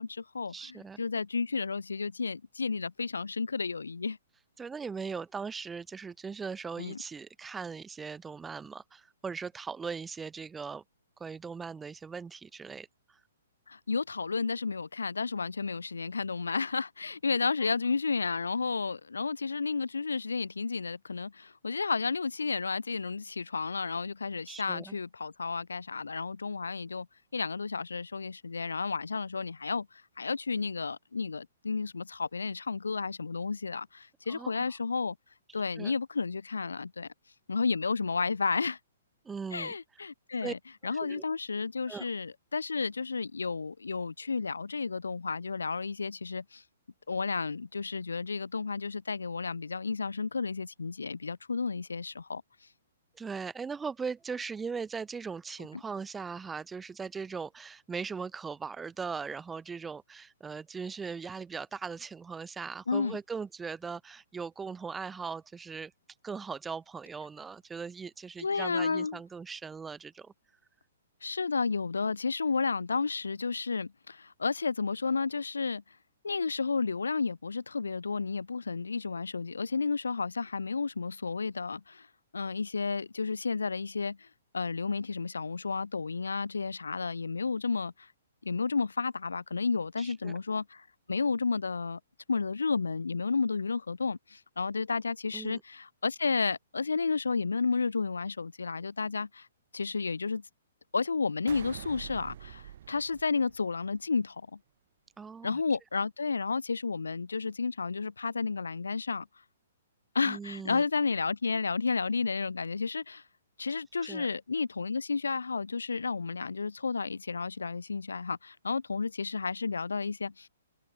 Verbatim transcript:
之后，是。就在军训的时候，其实就建建立了非常深刻的友谊。对，那你们有当时就是军训的时候一嗯。起看一些动漫吗？或者说讨论一些这个关于动漫的一些问题之类的？有讨论，但是没有看，当时完全没有时间看动漫。因为当时要军训啊，然后然后其实那个军训的时间也挺紧的，可能我记得好像六七点钟还是几点钟就起床了，然后就开始下是。去跑操啊干啥的，然后中午好像也就一两个多小时的休息时间，然后晚上的时候你还要还要去那个那个那个什么草坪那里唱歌还是什么东西的。其实回来的哦。时候对，你是。也不可能去看了，对，然后也没有什么 WiFi。嗯，所以对，然后就当时就嗯。是但是就是有有去聊这个动画，就聊了一些其实我俩就是觉得这个动画就是带给我俩比较印象深刻的一些情节，比较触动的一些时候。对，哎，那会不会就是因为在这种情况下哈，就是在这种没什么可玩儿的，然后这种，呃，军训压力比较大的情况下，会不嗯。会更觉得有共同爱好就是更好交朋友呢？觉得印就是对让他印啊。象更深了这种。是的，有的。其实我俩当时就是而且怎么说呢，就是那个时候流量也不是特别地多，你也不可能一直玩手机，而且那个时候好像还没有什么所谓的，呃，一些就是现在的一些，呃，流媒体，什么小红书啊、抖音啊这些啥的，也没有这么也没有这么发达吧。可能有，但是怎是。么说，没有这么的这么的热门，也没有那么多娱乐活动。然后就是大家其实嗯。而且而且那个时候也没有那么热衷于玩手机啦，就大家其实也就是而且我们那一个宿舍啊，它是在那个走廊的尽头。然哦，后我这样。然后对，然后其实我们就是经常就是趴在那个栏杆上，然后嗯。就在那里聊天，聊天聊地的那种感觉。其实其实就是是你同一个兴趣爱好，就是让我们俩就是凑到一起，然后去聊一些兴趣爱好，然后同时其实还是聊到一些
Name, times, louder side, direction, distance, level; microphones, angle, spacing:
voice 1, 0.0-4.2 6.8-7.0 13.7-27.1 27.3-29.9 30.2-35.1 35.5-37.1 37.5-38.8 39.5-46.6 47.1-52.4 62.9-63.2 68.4-69.2 71.2-75.8 76.2-82.1 82.3-84.3 84.5-88.1 88.4-92.0 92.3-99.5 99.7-100.4 100.9-104.6 105.4-109.3 110.1-113.2 113.6-120.5, left 4 dB, 90° left, 3.4 m, -32 dB
voice 2, 0.5-1.0 4.6-10.8 11.2-13.2 17.6-17.7 24.5-25.0 34.3-34.6 35.8-35.9 39.2-40.0 40.4-40.5 40.9-41.2 41.9-42.0 53.1-65.9 66.2-70.3 90.0-90.3 95.3-95.6 105.2-105.6 110.3-110.8 114.0-114.3, right 5 dB, 10° right, 1.6 m, -39 dB
sound 1, 101.5-104.0, right 11 dB, 55° right, 2.2 m, -45 dB
hypercardioid pair, 135°, 0 cm